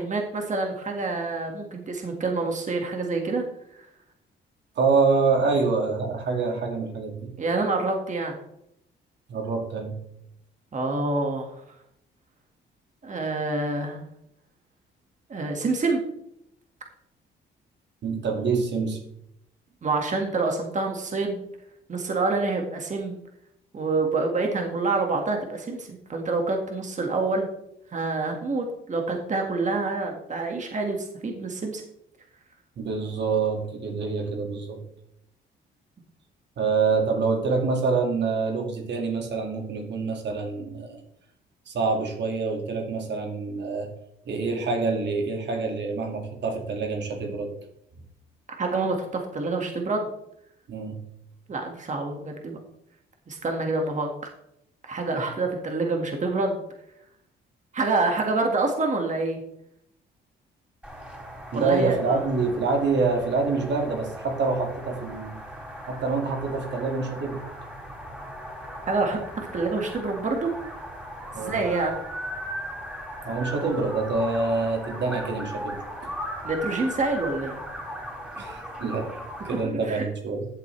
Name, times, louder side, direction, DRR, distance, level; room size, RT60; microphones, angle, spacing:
voice 1, 0.0-3.4 3.7-3.8 7.4-8.3 10.7-11.5 13.0-14.0 15.3-16.0 19.8-21.4 21.9-23.2 23.7-27.5 27.9-31.8 48.6-50.1 51.5-52.6 53.3-54.3 54.8-56.6 57.7-59.4 61.5-62.3 68.9-70.5 71.3-72.0 76.4-77.6 79.8-80.0, right 3 dB, 40° right, 2 dB, 2.0 m, -27 dB
voice 2, 4.8-7.3 9.3-10.0 18.0-19.0 32.8-34.8 36.6-41.0 41.7-43.9 44.3-47.5 50.7-51.0 61.5-65.4 65.9-67.4 71.3-71.6 73.2-75.8 78.4-79.1 79.4-80.5, right 4 dB, 60° right, 3 dB, 2.2 m, -26 dB
sound 1, 60.8-79.6, equal, 5° right, 4.2 m, -38 dB
14.5 x 7.8 x 3.3 m, 0.76 s
cardioid pair, 90°, 20 cm